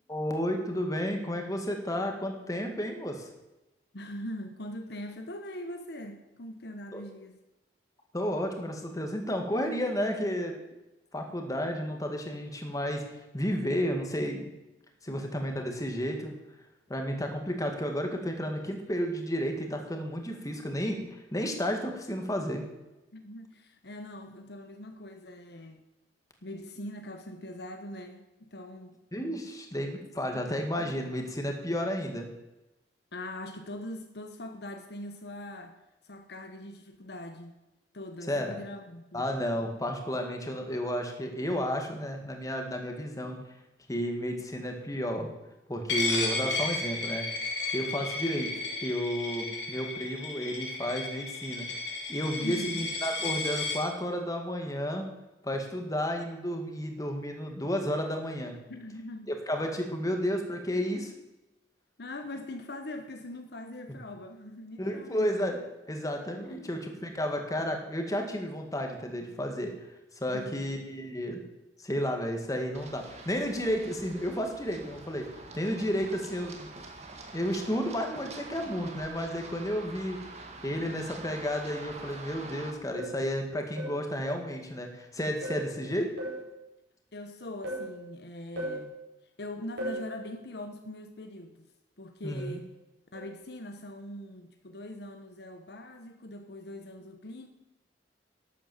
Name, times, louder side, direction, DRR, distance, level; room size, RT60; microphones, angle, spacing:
voice 1, 0.1-3.3 6.9-7.0 8.1-10.6 11.1-13.0 13.3-14.5 15.0-16.3 16.9-22.6 29.1-32.3 38.3-38.6 39.1-43.4 43.9-45.3 45.7-47.3 47.7-48.5 48.8-51.7 52.1-55.1 55.4-58.6 59.3-61.1 64.8-65.6 65.9-69.7 70.1-71.4 71.8-75.3 75.5-76.7 77.3-80.2 80.6-86.1 92.2-92.6, equal, 20° left, 3 dB, 1.9 m, -32 dB
voice 2, 3.9-7.4 15.1-15.3 23.1-25.8 26.4-29.0 33.1-35.8 36.0-37.5 37.9-39.2 52.4-52.9 58.7-59.3 62.0-65.4 66.1-66.8 70.3-70.8 87.1-88.9 89.2-91.7 92.0-92.7 93.1-97.5, left 1 dB, 65° left, 6 dB, 1.1 m, -42 dB
Coin (dropping), 45.9-53.8, left 3 dB, 80° left, 3.0 m, -33 dB
Run, 72.7-82.7, right 3 dB, 40° right, 1.9 m, -46 dB
sound 1, 82.9-83.3 83.8-84.1 85.4-85.7 86.2-86.5 87.6-88.0 88.6-88.9 89.8-90.1 92.3-92.6 93.1-93.3, right 1 dB, 85° right, 4.8 m, -37 dB
12.0 x 8.5 x 7.1 m, 0.98 s
head